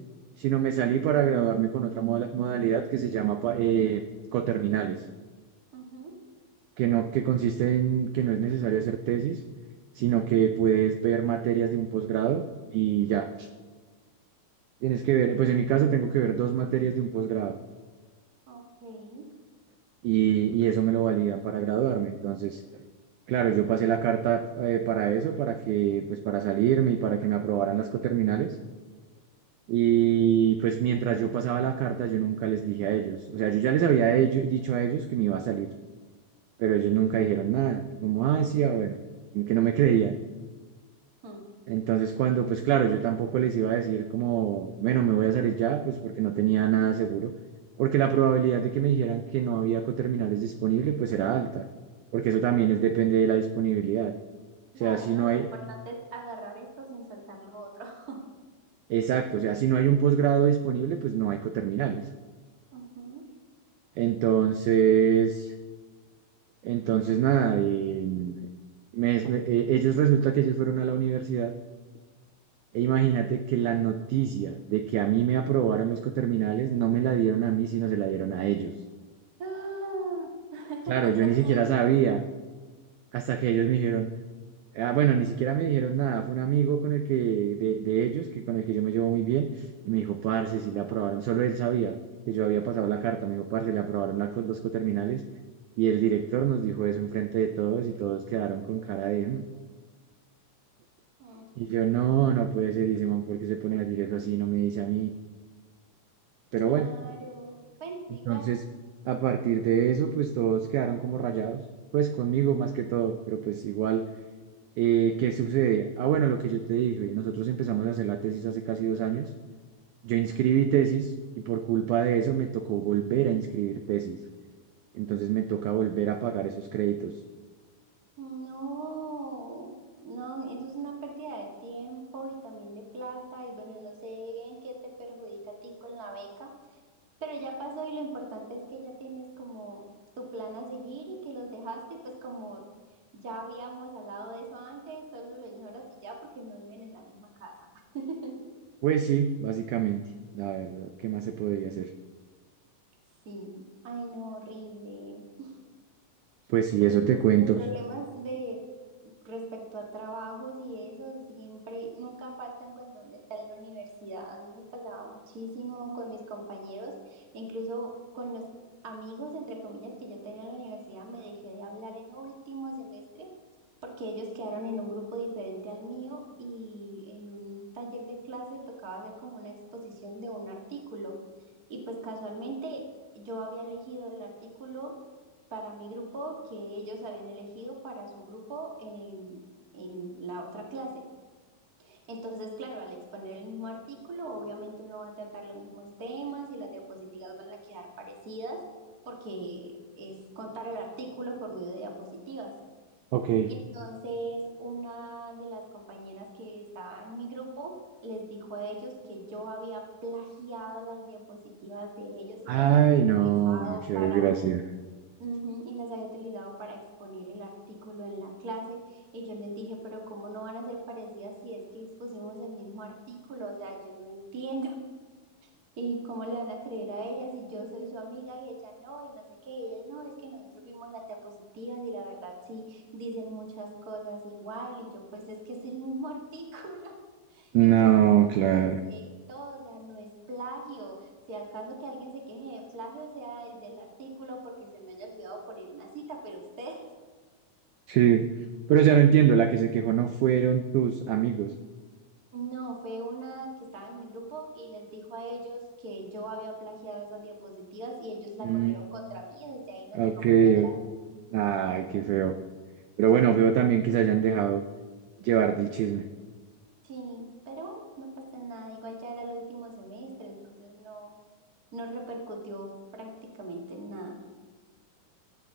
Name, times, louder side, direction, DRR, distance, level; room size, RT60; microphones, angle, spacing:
voice 1, 0.4-4.0 4.3-5.0 6.8-9.4 10.0-12.4 12.7-13.5 14.8-17.6 20.0-22.6 23.3-28.6 29.7-35.7 36.6-38.9 39.3-40.2 41.7-47.3 47.8-51.7 52.1-54.2 54.8-55.5 58.9-62.0 64.0-65.5 66.6-68.4 68.9-71.5 72.7-78.7 80.9-82.2 83.1-84.1 84.8-92.0 92.3-95.2 95.8-99.5 101.6-105.1 106.5-106.9 108.3-108.6 109.1-111.6 111.9-114.0 114.8-119.3 120.0-121.1 121.5-124.2 125.0-127.1 148.8-150.0 150.4-151.9 156.5-157.6 203.1-203.5 212.5-214.6 237.5-238.8 247.9-248.3 248.7-251.5 258.4-258.8 259.9-260.7 261.3-262.3 263.0-264.6 265.2-266.1, right 10 dB, 80° right, 8 dB, 1.8 m, -25 dB
voice 2, 5.7-6.2 18.5-19.2 41.2-41.5 54.7-58.3 62.7-63.2 79.4-81.9 101.2-101.5 106.6-108.5 128.2-129.7 130.0-136.5 137.2-139.9 140.2-142.6 143.1-147.5 147.9-148.4 153.2-155.6 157.1-158.6 159.0-168.5 168.8-173.3 173.8-181.2 181.7-182.9 183.1-185.0 185.5-189.4 189.7-191.0 191.8-198.6 199.0-202.5 203.5-207.7 208.0-214.3 215.2-224.7 225.8-237.0 237.3-238.0 238.4-246.8 252.3-260.7 263.1-263.4 266.8-271.1 271.7-274.2, right 2 dB, 40° right, 1 dB, 1.4 m, -39 dB
16.5 x 15.5 x 3.7 m, 1.4 s
omnidirectional pair, 4.2 m